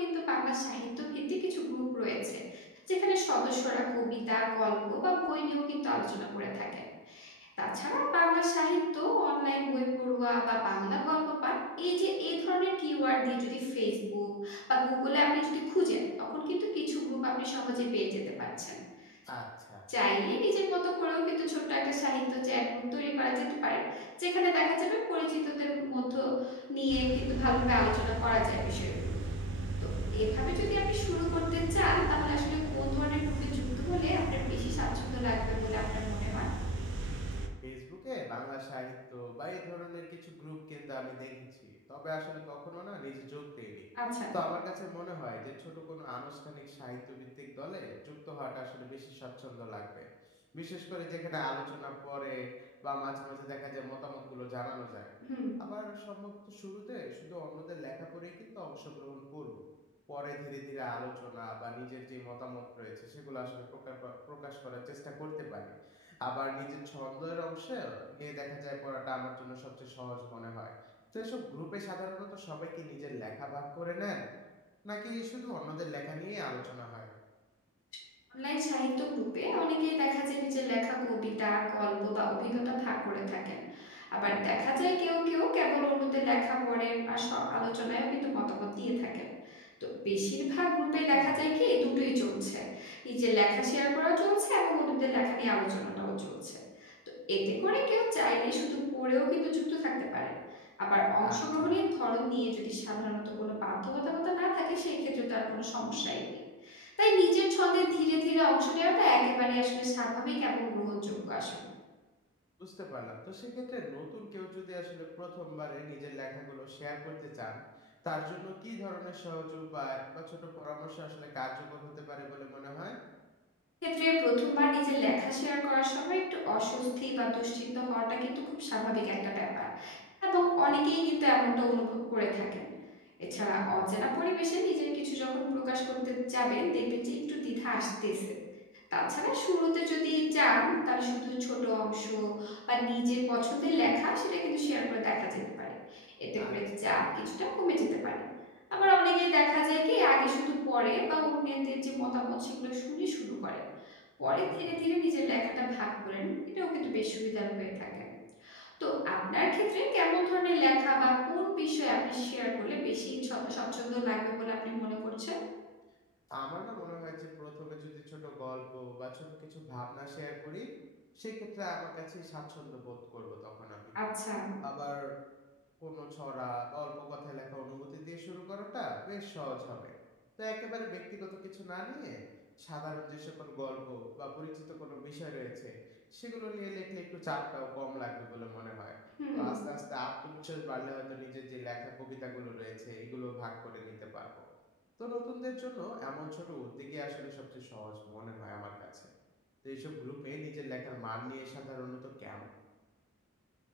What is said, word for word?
কিন্তু বাংলা সাহিত্য ভিত্তিক কিছু গ্রুপ রয়েছে, যেখানে সদস্যরা কবিতা, গল্প বা বই নিয়েও কিন্তু আলোচনা করে থাকেন। তাছাড়া বাংলা সাহিত্য, অনলাইন বই পড়ুয়া বা বাংলা গল্প পাঠ, এই যে এই ধরনের কিওয়ার্ড দিয়ে যদি ফেসবুক বা গুগলে আপনি যদি খুঁজেন, তখন কিন্তু কিছু গ্রুপ আপনি সহজে পেয়ে যেতে পারছেন। আচ্ছা। চাইলে নিজের মতো করেও কিন্তু ছোট্ট একটা সাহিত্য চ্যাট গ্রুপ তৈরি করা যেতে পারে, যেখানে দেখা যাবে পরিচিতদের মধ্য নিয়ে কিন্তু ভালোভাবে আলোচনা করা যায় বিষয়গুলো। তো এভাবে যদি আপনি শুরু করতে চান, তাহলে আসলে কোন ধরনের গ্রুপে যুক্ত হলে আপনার বেশি স্বাচ্ছন্দ্য লাগবে বলে আপনার মনে হয়? ফেসবুকে বাংলা সাহিত্য বা এই ধরনের কিছু গ্রুপ কিন্তু আমি দেখেছি, তবে আসলে কখনো না নিজে যোগ দেইনি। আচ্ছা। তো আমার কাছে মনে হয় যে ছোট কোনো আনুষ্ঠানিক সাহিত্য ভিত্তিক দলে যুক্ত হওয়াটা আসলে বেশি স্বচ্ছন্দ লাগবে, বিশেষ করে যেখানে আলোচনা পরে বা মাঝে মাঝে দেখা যায় মতামতগুলো জানানো যায়। হুম। আবার সম্ভবত শুরুতে শুধু অন্যদের লেখা পড়েই কিন্তু অংশগ্রহণ করব, পরে ধীরে ধীরে আলোচনা বা নিজের যে মতামত রয়েছে সেগুলো আসলে প্রকার প্রকাশ করার চেষ্টা করতে পারি। আবার নিজের ছন্দের অংশে নিয়ে দেখা যায় পড়াটা আমার জন্য সবচেয়ে সহজ মনে হয়। তো এসব গ্রুপে সাধারণত সবাই কি নিজের লেখা ভাগ করে নেন, নাকি শুধু অন্যদের লেখা নিয়েই আলোচনা হয়? অনলাইন সাহিত্য গ্রুপে অনেকেই দেখা যায় নিজের লেখা কবিতা, গল্প বা অভিজ্ঞতা ভাগ করে থাকেন। আবার দেখা যায় কেউ কেউ কেবল অন্যদের লেখা পড়েন আর সব আলোচনায়ও কিন্তু মতামত দিয়ে থাকেন। তো বেশিরভাগ গ্রুপে দেখা যায় কি দুটোই চলছে, নিজের লেখা শেয়ার করা চলছে এবং অন্যদের লেখা নিয়ে আলোচনাটাও চলছে। তো এতে করে কেউ চাইলে শুধু পড়েও কিন্তু যুক্ত থাকতে পারে। আবার আচ্ছা। অংশগ্রহণের ধরন নিয়ে যদি সাধারণত কোনো বাধ্যবাধকতা না থাকে, সেই ক্ষেত্রে তার কোনো সমস্যাই নেই। তাই নিজের ছন্দে ধীরে ধীরে অংশ নেওয়াটা একেবারে আসলে স্বাভাবিক এবং গ্রহণযোগ্য আসলে। বুঝতে পারলাম। তো সেক্ষেত্রে নতুন কেউ যদি আসলে প্রথম বারে নিজের লেখাগুলো শেয়ার করতে চান, তার জন্য কি ধরনের সহজ উপায় বা ছোট পরামর্শ আসলে কার্যকর হতে পারে বলে মনে হয়? ক্ষেত্রে প্রথমবার নিজের লেখা শেয়ার করার সময় একটু অস্বস্তি বা দুশ্চিন্তা হওয়াটা কিন্তু খুব স্বাভাবিক একটা ব্যাপার, এবং অনেকেই কিন্তু এমনটা অনুভব করে থাকেন। এছাড়া অচেনা পরিবেশে নিজের কিছু যখন প্রকাশ করতে যাবেন, দেখবেন যে একটু দ্বিধা আসতেছে। তাছাড়া শুরুতে যদি চান, তাহলে শুধু ছোট অংশ বা নিজের পছন্দের লেখা সেটা কিন্তু শেয়ার করে দেখা যেতে পারে। এতে করে আচ্ছা। চাপ কিছুটা কমে যেতে পারে। আবার অনেকেই দেখা যায় কি আগে শুধু পড়ে বা অন্যদের যে মতামত সেগুলো শুনে শুরু করে, পরে ধীরে ধীরে নিজের লেখাটা ভাগ করেন, এটাও কিন্তু বেশ সুবিধার হয়ে থাকে। তো আপনার ক্ষেত্রে কেমন ধরনের লেখা বা কোন বিষয়ে আপনি শেয়ার করলে বেশি স্ব- স্বচ্ছন্দ লাগবে বলে আপনি মনে করছেন? আমার না মনে হয় যে প্রথম এ যদি ছোট গল্প বা ছোট কিছু ভাবনা শেয়ার করি, সেক্ষেত্রে আমার কাছে স্বাচ্ছন্দ্য বোধ করব তখন আমি। আচ্ছা। আবার কোনো ছড়া বা অল্প কথায় লেখা অনুভূতি দিয়ে শুরু করাটা বেশ সহজ হবে। তো একেবারে ব্যক্তিগত কিছু না নিয়ে সাধারণ যে সকল গল্প বা পরিচিত কোনো বিষয় রয়েছে সেগুলো নিয়ে লিখলে একটু চাপটাও কম লাগবে বলে মনে হয়। তো হুম। আস্তে আস্তে আত্মবিশ্বাস বাড়লে হয়তো নিজের যে লেখা কবিতাগুলো রয়েছে এগুলো ভাগ করে নিতে পারবো। তো নতুনদের জন্য এমন ছোট উদ্যোগই আসলে সবচেয়ে সহজ মনে হয় আমার কাছে। তো এইসব গ্রুপে নিজের লেখার মান নিয়ে সাধারণত কেমন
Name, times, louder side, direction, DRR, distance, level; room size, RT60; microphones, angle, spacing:
voice 1, 0.0-6.7 7.1-18.8 19.9-29.2 29.8-36.5 43.9-44.3 55.2-55.6 78.3-96.5 96.8-96.9 97.3-106.4 106.6-111.5 123.8-132.7 133.2-138.3 138.9-148.2 148.7-153.6 153.9-158.0 158.4-165.4 173.9-174.5 189.2-189.6, left 1 dB, 70° left, -2 dB, 0.8 m, -31 dB
voice 2, 19.2-19.8 37.6-43.8 44.3-50.1 50.5-55.1 55.6-59.6 60.1-74.3 74.8-77.1 91.1-91.4 101.2-101.8 112.6-123.0 133.5-133.8 146.4-146.9 154.5-154.8 166.3-170.7 171.1-173.9 174.6-175.2 175.8-179.9 180.4-182.2 182.6-188.9 189.3-194.3 195.0-199.0 199.6-202.4, left 1 dB, 15° left, -1 dB, 0.4 m, -43 dB
sound 1, 26.9-37.5, right 2 dB, 60° right, 0.3 m, -36 dB
3.4 x 2.2 x 4.2 m, 1.2 s
head